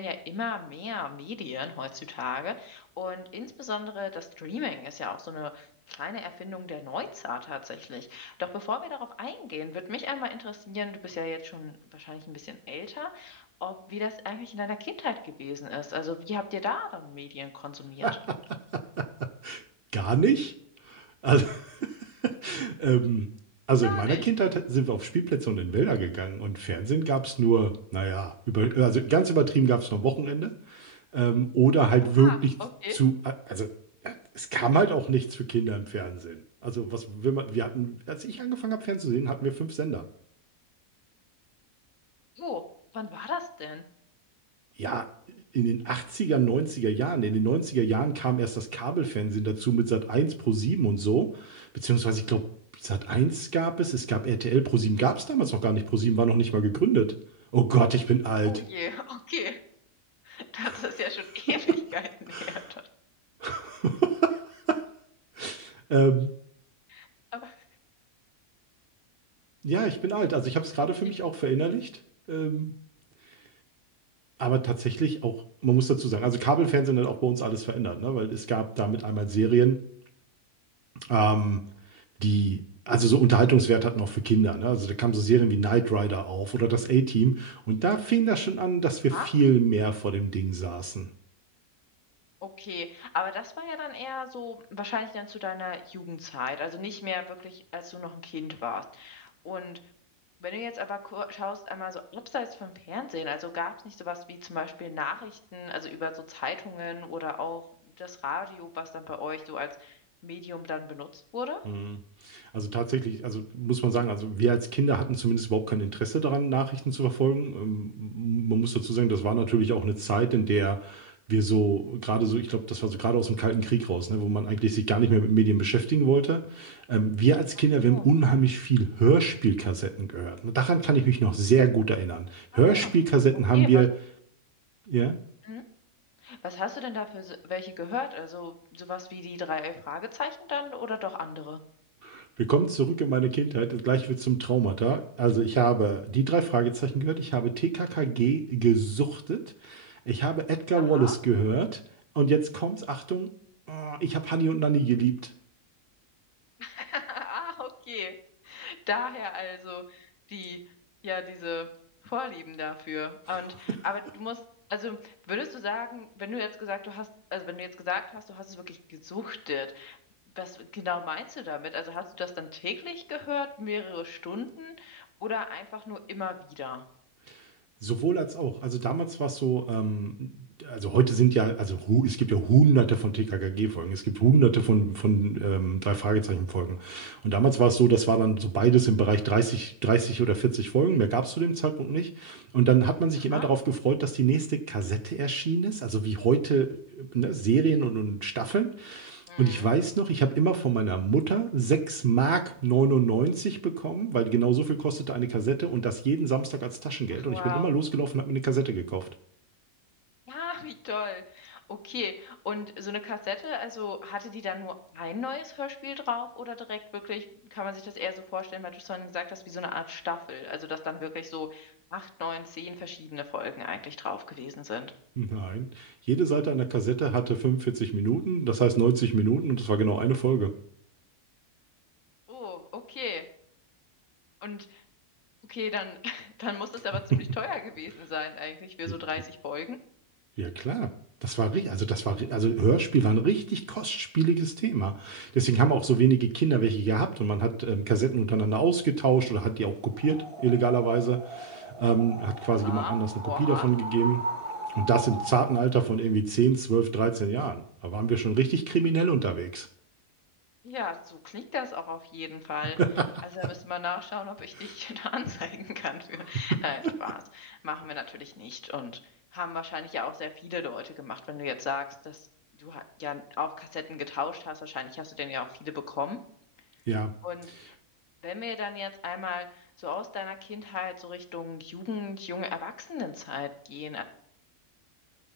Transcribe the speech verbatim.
Ja, immer mehr Medien heutzutage und insbesondere das Streaming ist ja auch so eine kleine Erfindung der Neuzeit tatsächlich. Doch bevor wir darauf eingehen, würde mich einmal interessieren, du bist ja jetzt schon wahrscheinlich ein bisschen älter, ob wie das eigentlich in deiner Kindheit gewesen ist. Also wie habt ihr da dann Medien konsumiert? Gar nicht. Also, ähm, also in Gar meiner nicht. Kindheit sind wir auf Spielplätze und in Wälder gegangen und Fernsehen gab es nur, naja, über, also ganz übertrieben gab es nur Wochenende ähm, oder halt Ah, wirklich okay. zu, also ja, es kam halt auch nichts für Kinder im Fernsehen. Also was will man, wir hatten, als ich angefangen habe Fernsehen zu sehen, hatten wir fünf Sender. So, wann war das denn? Ja, in den achtziger, neunziger Jahren. In den neunziger Jahren kam erst das Kabelfernsehen dazu mit Sat eins, ProSieben und so. Beziehungsweise, ich glaube, Sat eins gab es, es gab R T L, ProSieben gab es damals noch gar nicht. ProSieben war noch nicht mal gegründet. Oh Gott, ich bin Oh alt. je, okay. Das ist ja schon Ewigkeiten her. Ähm, Aber ja, ich bin alt. Also ich habe es gerade für mich auch verinnerlicht. Ähm, aber tatsächlich auch, man muss dazu sagen, also Kabelfernsehen hat auch bei uns alles verändert, ne? Weil es gab damit einmal Serien, ähm, die also so Unterhaltungswert hatten auch für Kinder. Ne? Also da kamen so Serien wie Knight Rider auf oder das A-Team. Und da fing das schon an, dass wir ah, viel mehr vor dem Ding saßen. okay, aber das war ja dann eher so wahrscheinlich dann zu deiner Jugendzeit, also nicht mehr wirklich, als du noch ein Kind warst. Und wenn du jetzt aber kur- schaust, einmal so abseits vom Fernsehen, also gab es nicht sowas wie zum Beispiel Nachrichten, also über so Zeitungen oder auch das Radio, was dann bei euch so als Medium dann benutzt wurde? Mhm. Also tatsächlich, also muss man sagen, also wir als Kinder hatten zumindest überhaupt kein Interesse daran, Nachrichten zu verfolgen. Ähm, man muss dazu sagen, das war natürlich auch eine Zeit, in der wir so, gerade so, ich glaube, das war so gerade aus dem Kalten Krieg raus, ne, wo man eigentlich sich gar nicht mehr mit Medien beschäftigen wollte. Ähm, wir als Kinder, wir haben Oh, unheimlich viel Hörspielkassetten gehört. Und daran kann ich mich noch sehr gut erinnern. ah, Hörspielkassetten haben okay, was, wir, ja. hm? Was hast du denn da für so- welche gehört? Also sowas wie die drei Fragezeichen dann oder doch andere? Willkommen zurück in meine Kindheit. Gleich wird zum Traumata. Also ich habe die drei Fragezeichen gehört. Ich habe T K K G gesuchtet. Ich habe Edgar Wallace Aha. gehört. Und jetzt kommt's, Achtung, oh, ich habe Honey und Nanny geliebt. Ah, okay. Daher also die, ja, diese Vorlieben dafür. Und, aber du musst, also würdest du sagen, wenn du jetzt gesagt, du hast, also wenn du jetzt gesagt hast, du hast es wirklich gesuchtet, was genau meinst du damit? Also hast du das dann täglich gehört, mehrere Stunden oder einfach nur immer wieder? Sowohl als auch. Also damals war es so, ähm, also heute sind ja, also hu- es gibt ja hunderte von T K K G-Folgen, es gibt hunderte von, von ähm, drei Fragezeichen-Folgen. Und damals war es so, das war dann so beides im Bereich dreißig, dreißig oder vierzig Folgen, mehr gab es zu dem Zeitpunkt nicht. Und dann hat man sich immer Aha. darauf gefreut, dass die nächste Kassette erschienen ist, also wie heute ne, Serien und, und Staffeln. Und ich Mhm. weiß noch, ich habe immer von meiner Mutter sechs Mark neunundneunzig bekommen, weil genau so viel kostete eine Kassette und das jeden Samstag als Taschengeld. Ach, Und ich bin immer wow. losgelaufen und habe mir eine Kassette gekauft. Ja, wie toll. Okay, und so eine Kassette, also hatte die dann nur ein neues Hörspiel drauf oder direkt wirklich, kann man sich das eher so vorstellen, weil du vorhin gesagt hast, wie so eine Art Staffel, also dass dann wirklich so acht, neun, zehn verschiedene Folgen eigentlich drauf gewesen sind. Nein, jede Seite einer Kassette hatte fünfundvierzig Minuten, das heißt neunzig Minuten und das war genau eine Folge. Oh, okay. Und okay, dann, dann muss das aber ziemlich teuer gewesen sein eigentlich für so dreißig Folgen. Ja klar, das war richtig, also das war, ri- also Hörspiel war ein richtig kostspieliges Thema. Deswegen haben auch so wenige Kinder welche gehabt und man hat ähm, Kassetten untereinander ausgetauscht oder hat die auch kopiert, illegalerweise. Ähm, hat quasi jemand Ah, anders eine Kopie davon oha. gegeben. Und das im zarten Alter von irgendwie zehn, zwölf, dreizehn Jahren. Da waren wir schon richtig kriminell unterwegs. Ja, so klingt das auch auf jeden Fall. Also da müssen wir nachschauen, ob ich dich da anzeigen kann für. Nein, Spaß. Machen wir natürlich nicht. Und haben wahrscheinlich ja auch sehr viele Leute gemacht, wenn du jetzt sagst, dass du ha- ja auch Kassetten getauscht hast. Wahrscheinlich hast du denn ja auch viele bekommen. Ja, Und wenn wir dann jetzt einmal so aus deiner Kindheit so Richtung Jugend, junge Erwachsenenzeit gehen,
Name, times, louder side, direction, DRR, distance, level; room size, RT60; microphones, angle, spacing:
voice 1, 0.0-18.1 23.8-24.3 32.0-33.0 42.4-42.6 42.9-43.8 58.4-59.6 60.2-62.8 66.9-67.6 70.8-71.1 89.1-89.3 92.4-99.8 100.4-107.6 108.0-111.6 127.8-128.1 132.5-132.9 133.5-133.8 135.4-135.6 136.2-141.6 150.8-151.2 156.6-158.1 158.4-160.6 161.0-161.7 162.0-164.4 164.7-170.0 170.4-176.8 188.1-188.2 193.3-193.5 199.3-199.7 207.1-207.7 210.3-217.2 217.5-224.9 232.3-233.2 234.4-234.8 235.5-239.8 252.6-252.9 253.2-253.7 259.1-259.3 260.6-262.8 263.2-269.0 269.3-272.3 272.6-276.2 277.2-277.7 278.2-284.0, left 5 dB, 65° left, 9 dB, 1.4 m, -35 dB
voice 2, 18.7-19.1 19.4-19.6 19.9-20.5 20.8-23.3 23.7-32.5 32.9-33.1 33.5-33.7 34.0-40.0 44.8-45.1 45.5-52.4 52.7-57.1 57.5-58.6 62.3-62.6 63.4-64.8 65.4-66.3 69.6-71.9 72.3-72.7 73.3-73.4 74.4-79.8 81.0-81.6 81.9-82.6 82.9-91.1 111.7-112.0 112.2-133.9 134.9-135.2 142.0-151.8 152.1-153.3 153.7-155.3 177.3-177.5 177.8-180.3 180.6-209.1 225.2-230.5 240.4-240.9 241.2-253.1 253.4-254.2 254.7-259.7 262.8-263.1 264.6-264.8 276.9-277.1, right 6 dB, 50° right, 8 dB, 0.7 m, -25 dB
sound 1, 249.9-255.7, right 2 dB, 25° right, 1.1 m, -36 dB
14.0 x 5.6 x 5.5 m, 0.66 s
omnidirectional pair, 1.5 m